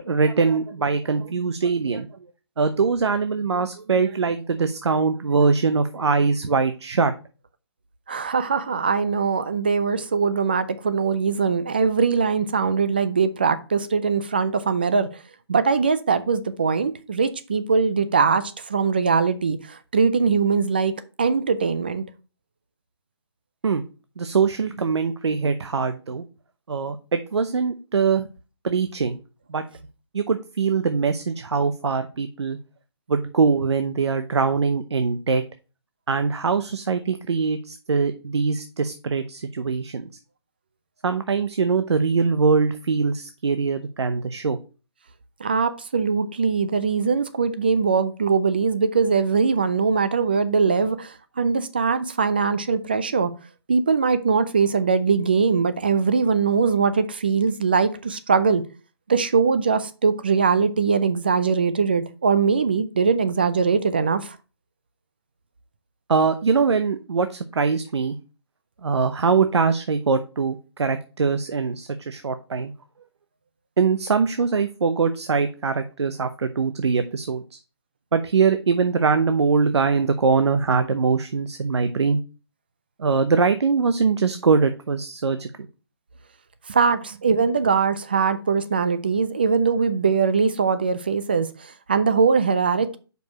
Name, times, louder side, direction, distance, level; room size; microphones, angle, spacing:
voice 1, 0.1-2.1 2.6-7.1 23.6-23.8 24.2-26.2 26.7-28.3 28.6-29.2 29.5-29.6 30.1-32.6 33.1-35.4 36.1-40.1 41.0-44.6 66.1-68.2 68.8-72.7 73.8-77.6 78.1-82.2 83.0-85.5, right 5 dB, 80° right, 0.8 m, -22 dB
voice 2, 8.1-15.2 15.5-20.9 21.2-22.0 45.4-53.3 53.7-58.6 59.1-64.3 86.7-93.0, right 5 dB, 20° right, 0.4 m, -21 dB
5.3 x 4.6 x 6.2 m
hypercardioid pair, 175°, 14 cm